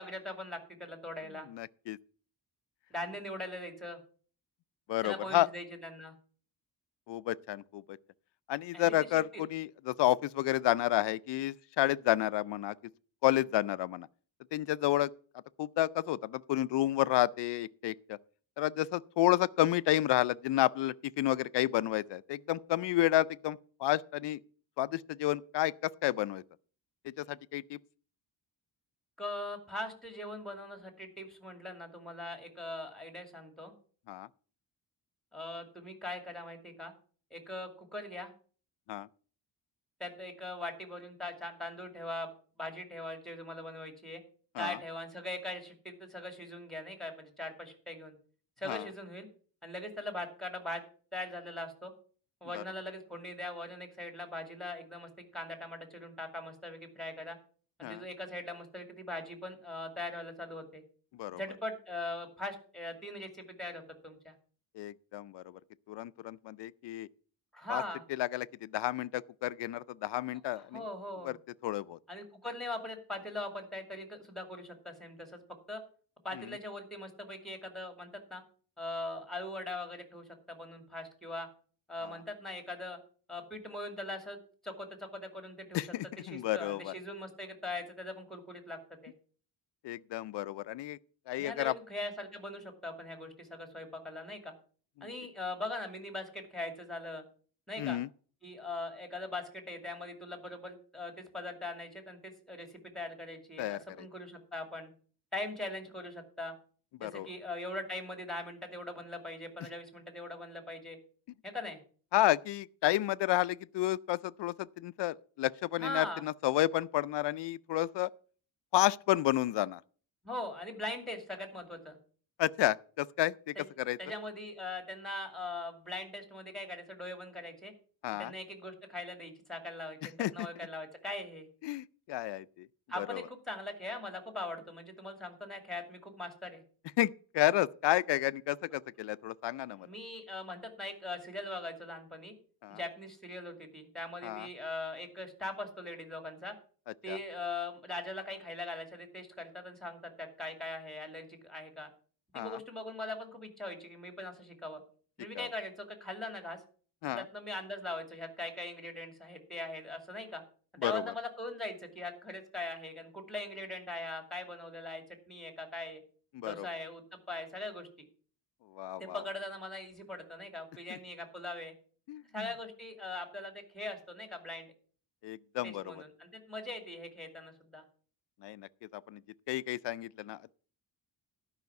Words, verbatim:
काग्रता पण लागते त्याला तोडायला. नक्कीच. धान्य निवडायला जायचं. त्याला बरोबर. हां, पैसे द्यायचे त्यांना. खूपच छान, खूपच छान. आणि जर त्यांनी ते अगर शिकतील. कोणी जसं ऑफिस वगैरे जाणार आहे, की शाळेत जाणारा म्हणा, की कॉलेज जाणारा म्हणा, तर त्यांच्या जवळ आता खूपदा कसं होतं ना, कोणी रूमवर राहते एकटं-एकटं. तर जसं थोडंसं कमी टाईम राहिला, ज्यांना आपल्याला टिफिन वगैरे काही बनवायचं आहे, तर एकदम कमी वेळात एकदम फास्ट आणि स्वादिष्ट जेवण काय कसं काय बनवायचं? त्याच्यासाठी काही टिप्स? क फास्ट जेवण बनवण्यासाठी टिप्स म्हटलं ना, तुम्हाला एक आयडिया सांगतो. हां, अ, तुम्ही काय करा माहिती आहे का? एक अ, कुकर घ्या. हां. त्यात एक अ, वाटी भरून ता चा तांदूळ ठेवा, भाजी ठेवा जे तुम्हाला बनवायची आहे. डाळ हां, ठेवा आणि सगळं एका शिट्टीत सगळं शिजवून घ्या नाही का, म्हणजे चार पाच शिट्ट्या घेऊन. सगळं हां. शिजून होईल आणि लगेच त्याला भात काढा. भात तयार झालेला असतो. वरणाला बरोबर. लगेच फोडणी द्या. वरून एक साईडला भाजीला एकदम मस्त कांदा, टमाटा चिरून टाका. मस्तपैकी फ्राय करा आणि हां, तिथं एका साईडला मस्तपैकी ती भाजी पण अ, तयार व्हायला चालू होते. बरोबर. झटपट फास्ट तीन रेसिपी तयार होतात तुमच्या. एकदम बरोबर, की तुरंत तुरंत मध्ये की पाच हां. शिट्टी लागायला किती दहा मिनिटं कुकर घेणार तर दहा मिनिटं आणि हो, हो. वरती थोडं बहुत. आणि कुकर नाही वापरत, पातेलं वापरताय तरी क सुद्धा करू शकता सेम तसंच. फक्त हम्म, पातेल्याच्या वरती मस्तपैकी एखादं म्हणतात ना अ, आळू वडा वगैरे ठेवू शकता बनवून फास्ट किंवा अ, हा. म्हणतात ना एखादं अ, पीठ मळून त्याला असं चकोत्या-चकोत्या करून ते ठेवू शकता. ते शिजतं आणि ते बरोबर. शिजून मस्त एक तळायचं त्याचं पण कुरकुरीत लागतं ते. एकदम बरोबर. आणि काही अगर आप. ह्यानवीन खेळासारख्या बनवू शकतो आपण ह्या गोष्टी सगळं स्वयंपाकाला नाही का? आणि एक. अ, बघा ना मिनी बास्केट खेळायचं झालं, नाही का? हम्म, की अ, एखादं बास्केट आहे त्यामध्ये तुला बरोबर अ, तेच पदार्थ आणायचे आहेत आणि तेच रेसिपी तयार करायची आहे. तयार असं पण करायची. करू शकता आपण. टाईम चॅलेंज करू शकता. जसं बरोबर. की अ, एवढ्या टाईममध्ये दहा मिनिटात एवढं बनलं पाहिजे, पंधरा वीस मिनिटात एवढं बनलं पाहिजे. हे का नाही? हा, की टाइम मध्ये राहिले की तू कसं थोडस त्यांचं लक्ष पण येणार, हां. त्यांना सवय पण पडणार आणि थोडस फास्ट पण बनून जाणार. हो आणि ब्लाइंड टेस्ट सगळ्यात महत्त्वाचं. अच्छा, कसं काय ते त्याच कसं करायचं? त्याच्यामध्ये अ, त्यांना अ, ब्लाइंड टेस्टमध्ये काय करायचं डोळे बंद करायचे आणि हा. त्यांना एक-एक गोष्ट खायला द्यायची, चाखायला लावायची आणि त्यातनं ओळखायला लावायचं काय आहे हे? काय आहे ते? हा पण एक बरोबर. खूप चांगला खेळ आहे. मला खूप आवडतो. म्हणजे तुम्हाला सांगतो ना, या खेळात मी खूप मास्टर आहे. खरंच काय काय आणि कसं कसं केलंय थोडं सांगा ना मला. मी अ, म्हणतात ना, एक अ, सीरियल बघायचो लहानपणी. हा. जॅपनीज सीरियल होती ती. त्यामध्ये हा. ती अ, एक स्टाफ असतो लेडीज लोकांचा. ते अच्छा. अ, राजाला काही खायला घालायचं ते टेस्ट करतात आणि सांगतात त्यात काय-काय आहे, ॲलर्जिक आहे का? ती हा. गोष्ट बघून मला पण खूप इच्छा व्हायची, की मी पण असं शिकावं. तर मी काय शिकाव. करायचो, की खाल्ला ना घास, तर हा. त्यातनं मी अंदाज लावायचो, ह्यात काय-काय इन्ग्रीडियंट्स आहेत, ते आहेत, असं नाही का? आणि त्यावरनं बरोबर. मला कळून जायचं, की ह्यात खरंच काय आहे आणि कुठला इन्ग्रीडियंट आहे हा? काय बनवलेला आहे? चटणी आहे का? काय आहे? डोसा बरोबर. आहे, उत्तप्पा आहे, सगळ्या गोष्टी. वा ते वा वा. पकडताना मला ईझी पडतं नाही का. बिर्याणी आहे का, पुलाव आहे. सगळ्या गोष्टी अ, आपल्याला ते खेळ असतो नाही का ब्लाइंड एकदम टेस्ट बरोबर. म्हणून आणि त्यात मजा येते हे खेळताना सुद्धा. नाही, नक्कीच आपण जितकंही काही सांगितलं ना,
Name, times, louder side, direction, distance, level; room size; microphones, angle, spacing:
voice 1, 0.0-1.5 2.9-4.0 5.0-6.1 8.7-9.0 9.3-9.5 29.2-33.7 35.3-36.9 37.3-38.3 40.0-42.3 42.6-44.2 44.6-48.1 48.6-49.3 49.6-50.8 51.1-51.9 52.4-57.4 57.8-60.8 61.4-64.3 67.5-68.0 70.6-71.3 72.1-75.4 75.7-75.8 76.2-78.4 78.8-81.5 81.9-83.0 83.3-85.9 86.2-89.1 91.4-94.5 95.0-97.2 97.7-98.0 98.4-104.9 105.3-106.5 107.0-111.0 111.4-111.8 115.8-116.2 120.2-122.0 123.6-123.7 124.0-127.7 128.2-131.5 132.9-136.6 139.8-142.3 142.7-146.5 147.0-151.9 152.3-154.8 155.2-156.6 157.1-160.4 160.8-166.0 166.4-167.9 169.0-171.7 172.3-174.7 175.6-177.8, left 2 dB, ahead, 2.4 m, -41 dB
voice 2, 1.5-2.0 4.9-5.5 7.1-8.0 8.5-12.7 13.2-14.1 14.5-15.1 15.6-18.2 18.6-24.4 24.8-26.4 27.0-27.8 34.1-34.3 38.9-39.1 44.6-44.8 48.7-48.8 52.5-52.6 57.8-58.0 61.2-61.4 64.8-65.6 65.9-67.1 67.7-67.8 68.2-70.8 71.2-71.4 71.6-72.0 76.4-76.5 85.7-86.9 89.8-91.0 91.3-91.7 95.0-95.1 97.8-98.1 103.6-104.1 107.0-107.3 112.1-118.1 118.7-119.8 122.4-124.0 128.0-128.3 130.2-130.5 131.6-132.7 133.0-133.3 137.0-139.9 142.6-142.8 144.2-144.5 147.1-147.2 152.3-152.6 155.4-155.5 157.0-157.2 160.8-161.1 166.3-166.7 168.7-169.2 170.9-171.0 172.1-172.5 175.2-176.0 178.4-179.2 179.5-180.5, left 15 dB, 65° left, 0.5 m, -31 dB
12.0 x 5.7 x 6.8 m
wide cardioid pair, 140°, 45 cm